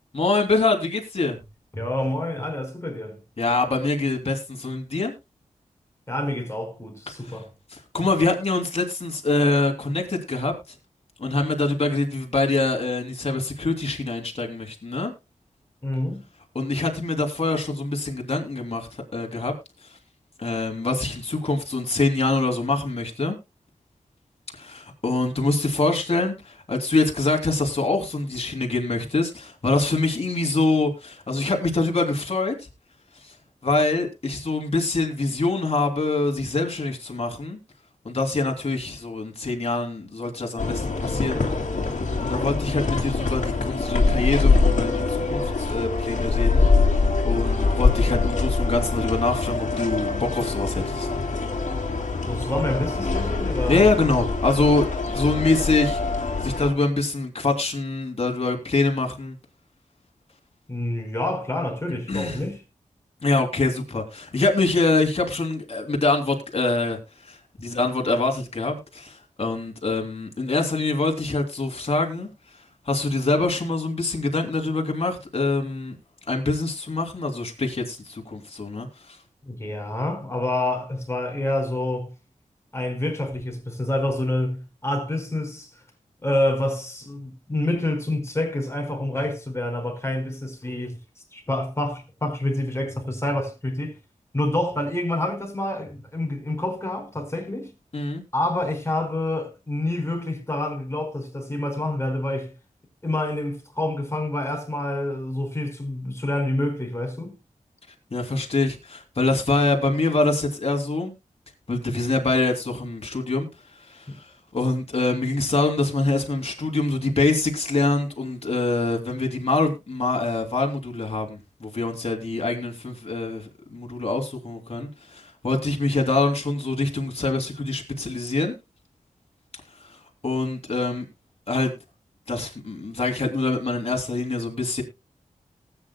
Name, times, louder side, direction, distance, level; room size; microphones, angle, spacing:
voice 1, 0.1-1.4 3.4-5.1 7.2-7.4 7.7-10.5 11.2-15.1 16.5-19.5 20.4-23.4 24.5-32.7 33.2-33.3 33.6-37.6 38.0-41.4 42.2-46.7 47.2-51.1 53.7-54.9 55.1-56.0 56.4-59.4 61.9-62.4 63.2-72.3 72.8-76.0 76.3-79.2 97.9-98.2 108.1-111.1 111.7-113.5 113.9-128.5 130.2-131.0 131.5-131.7 132.3-134.8, left 3 dB, 50° left, 3.2 m, -25 dB
voice 2, 1.7-3.2 6.1-7.5 15.8-16.3 52.3-53.8 60.7-62.6 79.4-82.1 82.7-85.8 86.2-91.0 91.3-94.0 94.3-97.7 98.3-102.5 103.0-107.3 114.1-114.2, left 1 dB, 20° left, 4.8 m, -27 dB
sound 1, 40.6-56.7, left 3 dB, 65° left, 2.8 m, -23 dB
19.0 x 9.4 x 2.2 m
wide cardioid pair, 85°, 13 cm